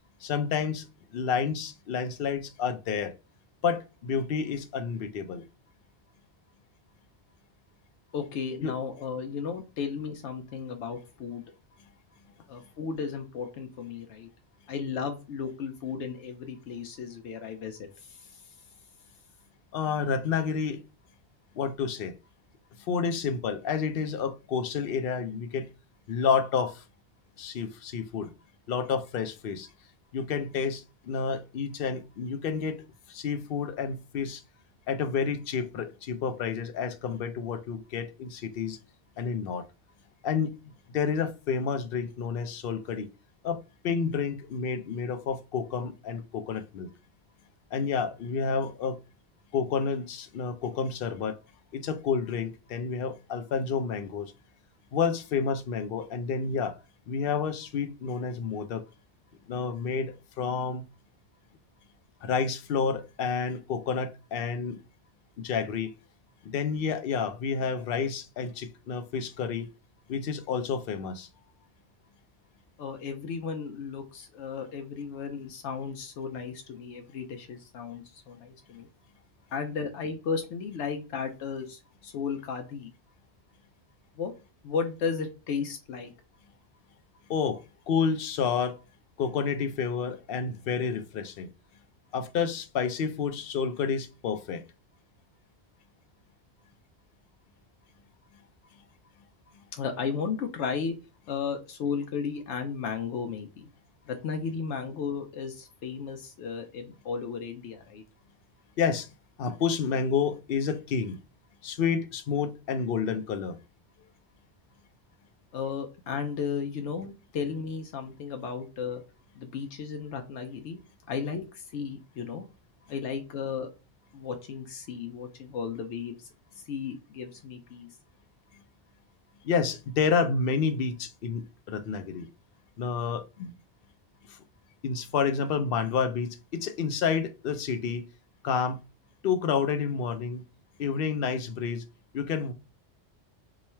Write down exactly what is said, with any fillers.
Sometimes lines landslides are there, but beauty is unbeatable. Okay, You now uh, you know, tell me something about food. Uh, food is important for me, right? I love local food in every places where I visit. uh, Ratnagiri, what to say? Food is simple as it is a coastal area. We get lot of sea, seafood, lot of fresh fish. You can taste uh, each and you can get seafood and fish at a very cheap cheaper prices as compared to what you get in cities and in north. And there is a famous drink known as solkadi, a pink drink made made of, of kokum and coconut milk. And yeah, we have a coconut uh, kokum sarbat. It's a cold drink. Then we have Alfonso mangoes, world's famous mango. And then yeah, we have a sweet known as modak, uh, made from rice flour and coconut and jaggery. Then yeah, yeah, we have rice and chicken uh, fish curry, which is also famous. Uh, everyone looks, uh, everyone sounds so nice to me. Every dishes sounds so nice to me, and uh, I personally like that uh, s- soul kadi. What what does it taste like? Oh, cool, sour, coconutty flavor, and very refreshing. After spicy food, soul curry is perfect. Uh, I want to try uh, soul curry and mango maybe. Ratnagiri mango is famous uh, in all over India, right? Yes, Hapus mango is a king. Sweet, smooth, and golden color. Uh, and uh, you know, tell me something about uh, the beaches in Ratnagiri. I like sea, you know. I like uh, watching sea, watching all the waves. Sea gives me peace. Yes, there are many beaches in Ratnagiri. Now, f- in, for example, Mandwa beach, it's inside the city, calm, too crowded in morning, evening nice breeze. You can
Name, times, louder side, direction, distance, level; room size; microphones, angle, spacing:
voice 1, 0.2-0.9 1.1-3.1 3.6-5.4 8.6-8.7 19.7-20.8 21.6-22.1 22.9-25.7 26.1-26.8 27.4-28.3 28.7-29.7 30.1-32.8 33.1-34.4 34.9-38.8 39.2-39.6 40.2-40.6 40.9-43.1 43.4-46.9 47.7-49.0 49.5-51.4 51.7-54.3 54.9-56.8 57.1-58.8 59.5-60.8 62.2-64.8 65.4-65.9 66.4-69.7 70.1-71.3 87.3-87.6 87.9-88.8 89.2-91.5 92.1-94.6 108.8-109.1 109.4-111.2 111.6-113.6 129.4-132.3 132.8-133.2 134.3-134.4 134.8-138.1 138.4-138.8 139.2-140.4 140.8-141.8 142.1-142.5, left 6 dB, 65° left, 0.7 m, -29 dB
voice 2, 8.1-11.4 12.5-14.3 14.7-18.4 72.8-78.9 79.5-82.9 84.2-84.3 84.6-86.1 99.7-100.9 101.3-103.7 104.1-108.0 115.5-119.0 119.3-120.8 121.1-122.4 122.9-123.7 124.1-126.3 126.6-127.9 133.4-133.5, left 6 dB, 85° left, 0.9 m, -34 dB
3.0 x 2.3 x 4.1 m
omnidirectional pair, 1.2 m